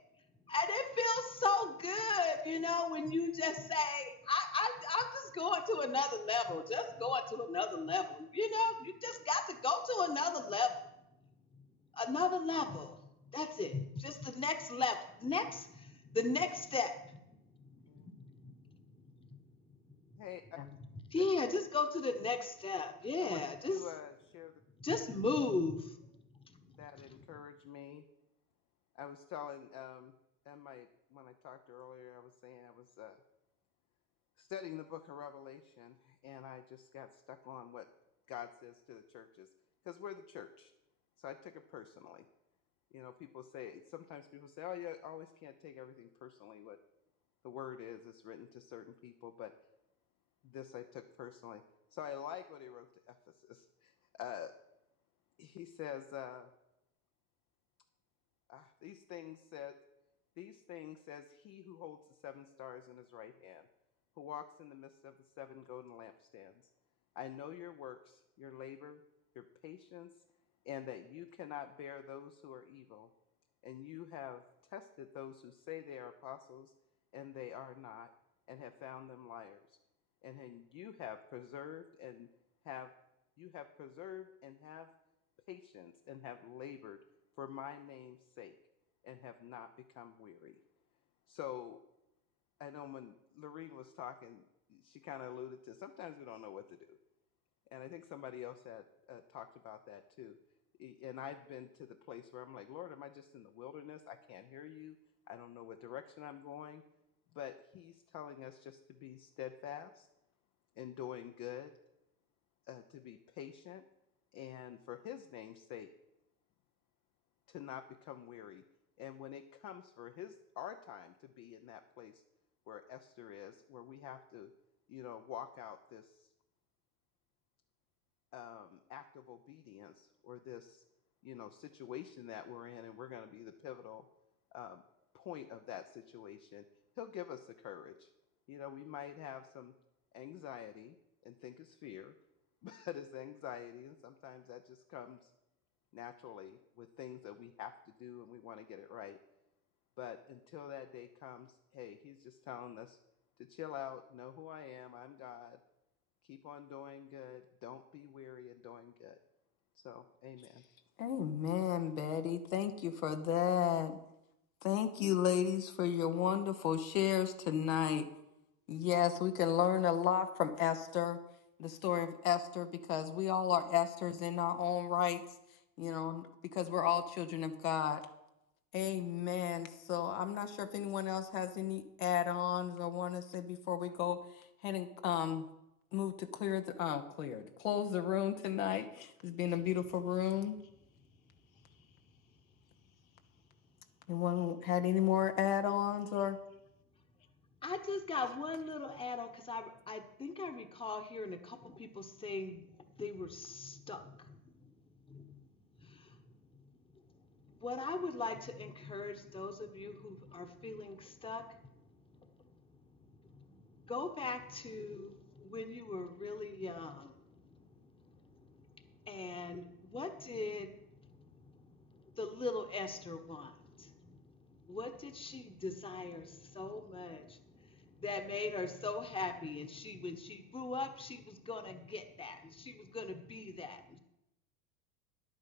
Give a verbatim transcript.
And it feels so good, you know, when you just say, I, I, I'm just going to another level, just going to another level. You know, you just got to go to another level. Another level. That's it. Just the next level. Next, the next step. Hey, uh, yeah, just go to the next step. Yeah, just, to, uh, share the, just move. That encouraged me. I was telling, um, and my when I talked earlier, I was saying I was uh, studying the book of Revelation, and I just got stuck on what God says to the churches, because we're the church. So I took it personally. You know, people say, sometimes people say, oh, you always can't take everything personally. What the word is, it's written to certain people, but this I took personally. So I like what he wrote to Ephesus. Uh, he says, uh, uh, these things said, these things says he who holds the seven stars in his right hand, who walks in the midst of the seven golden lampstands. I know your works, your labor, your patience, and that you cannot bear those who are evil. And you have tested those who say they are apostles, and they are not, and have found them liars. And you have preserved and have you have preserved and have patience and have labored for my name's sake, and have not become weary. So I know when Lorene was talking, she kind of alluded to sometimes we don't know what to do. And I think somebody else had uh, talked about that too. And I've been to the place where I'm like, Lord, am I just in the wilderness? I can't hear you. I don't know what direction I'm going. But he's telling us just to be steadfast in doing good, uh, to be patient, and for his name's sake, to not become weary. And when it comes for his our time to be in that place where Esther is, where we have to, you know, walk out this um, act of obedience, or this, you know, situation that we're in, and we're going to be the pivotal um, point of that situation, he'll give us the courage. You know, we might have some anxiety and think it's fear, but it's anxiety, and sometimes that just comes naturally with things that we have to do and we want to get it right. But until that day comes, hey, he's just telling us to chill out, know who I am, I'm God, keep on doing good, don't be weary in doing good. So, amen. Amen, Betty. Thank you for that. Thank you, ladies, for your wonderful shares tonight. Yes, we can learn a lot from Esther, the story of Esther, because we all are Esthers in our own rights, you know, because we're all children of God. Amen. So I'm not sure if anyone else has any add-ons or want to say before we go ahead and um, move to clear the, uh, clear, to close the room tonight. It's been a beautiful room. Anyone had any more add-ons or? I just got one little add-on because I, I think I recall hearing a couple people saying they were stuck. What I would like to encourage those of you who are feeling stuck, go back to when you were really young. And what did the little Esther want? What did she desire so much that made her so happy? And she, when she grew up, she was gonna get that, and she was gonna be that.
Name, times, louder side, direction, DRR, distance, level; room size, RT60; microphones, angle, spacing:
voice 1, 0.5-10.8 11.9-13.0 13.3-17.2 17.5-17.6 17.9-18.7 21.1-23.8 24.8-26.0 197.6-202.7 203.0-204.4 205.1-205.4 205.8-206.2 207.6-211.6 213.2-213.4 213.9-217.7 219.1-220.7 221.2-221.3 221.6-224.2 224.6-234.0, left 4 dB, 10° left, 8 dB, 1.3 m, -37 dB
voice 2, 20.2-20.6 21.2-21.3 23.2-23.4 23.7-24.5 26.8-28.0 28.9-30.1 30.4-33.2 34.4-37.9 38.3-39.5 39.8-40.7 41.2-42.3 42.9-46.8 47.4-49.5 50.4-51.6 51.9-54.5 55.4-56.5 58.5-59.8 60.4-63.7 64.2-66.6 67.1-69.0 69.3-70.1 70.6-73.1 73.6-74.4 74.7-76.7 77.1-78.1 78.5-79.8 80.2-82.3 82.6-82.9 83.4-84.9 85.5-87.0 87.4-88.5 89.0-90.6 91.3-91.8 92.6-97.0 97.7-100.4 100.8-105.0 105.3-106.8 107.3-110.1 110.8-111.7 112.7-113.8 114.3-115.9 117.5-118.6 119.0-122.2 122.7-124.5 124.9-126.3 128.3-130.8 131.2-134.1 134.5-134.8 135.1-136.7 137.0-138.1 138.5-139.7 140.1-141.0 141.2-142.1 142.6-145.3 145.9-149.2 150.0-153.0 153.4-155.6 156.2-159.2 159.7-160.6, left 11 dB, 45° left, 6 dB, 0.9 m, -48 dB
voice 3, 161.0-164.0 164.6-168.1 168.7-171.2 171.6-175.2 175.8-176.2 176.5-178.0 178.7-184.2 184.6-185.5 185.9-190.6 194.1-196.4, left 10 dB, 70° left, 7 dB, 1.3 m, -33 dB
10.5 x 8.9 x 5.9 m, 0.86 s
hypercardioid pair, 90°, 43 cm